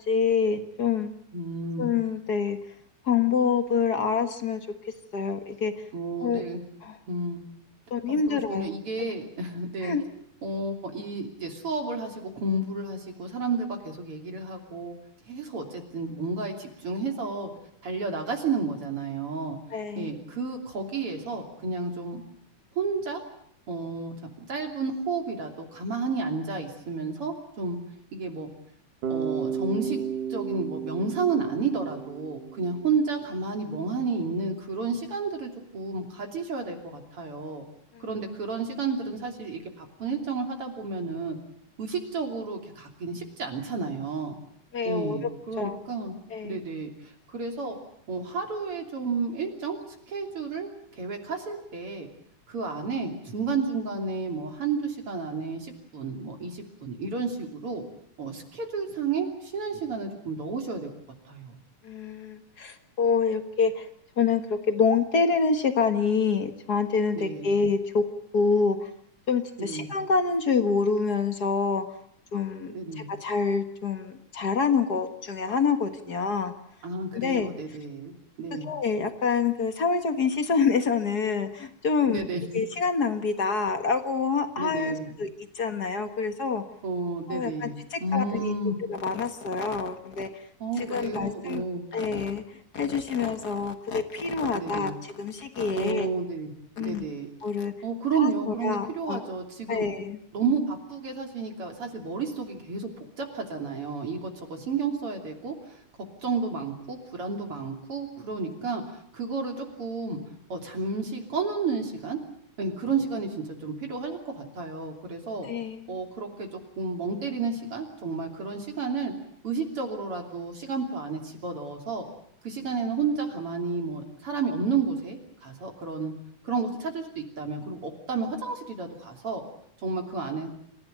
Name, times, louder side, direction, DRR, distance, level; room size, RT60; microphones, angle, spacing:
voice 1, 0.1-1.1 1.8-2.6 3.0-4.6 5.1-5.7 6.2-6.4 6.8-7.0 7.9-8.7 9.8-10.0 19.7-20.1 37.9-38.0 44.7-45.2 45.6-45.8 46.3-46.6 61.8-63.9 64.2-68.0 68.3-68.9 69.3-71.8 72.3-76.5 77.1-77.5 78.6-82.3 82.5-85.3 85.5-86.6 87.3-88.5 88.9-90.3 90.8-91.6 91.9-92.4 92.7-96.1 96.8-97.0 97.4-97.7 98.1-99.2 99.7-100.2 115.4-116.0, left 5 dB, 45° left, 8 dB, 1.5 m, -26 dB
voice 2, 1.3-1.9 5.9-6.6 7.1-7.4 8.1-10.1 10.4-14.9 15.3-17.5 17.8-19.6 20.0-22.2 22.8-23.2 23.7-24.2 24.5-27.8 28.1-28.5 29.1-30.0 30.3-37.7 38.0-41.4 41.8-44.4 44.8-46.1 46.4-46.9 47.3-47.8 48.1-49.8 50.1-52.1 52.5-57.8 58.2-60.9 61.3-61.6 67.2-67.5 69.6-69.9 72.7-73.1 76.8-78.7 82.0-82.6 84.6-85.1 86.8-88.7 90.6-91.9 94.5-94.9 95.8-96.5 96.8-97.3 97.8-99.9 100.3-102.9 103.2-105.8 106.2-108.8 109.1-110.2 110.5-112.2 112.6-115.5 115.9-119.1 119.4-122.1 122.4-126.1 126.4-129.4 129.8-130.5, right 4 dB, 45° right, 3 dB, 3.8 m, -31 dB
Bass guitar, 29.0-33.0, right 8 dB, 90° right, 3.9 m, -33 dB
27.0 x 16.0 x 9.2 m, 0.72 s
omnidirectional pair, 3.5 m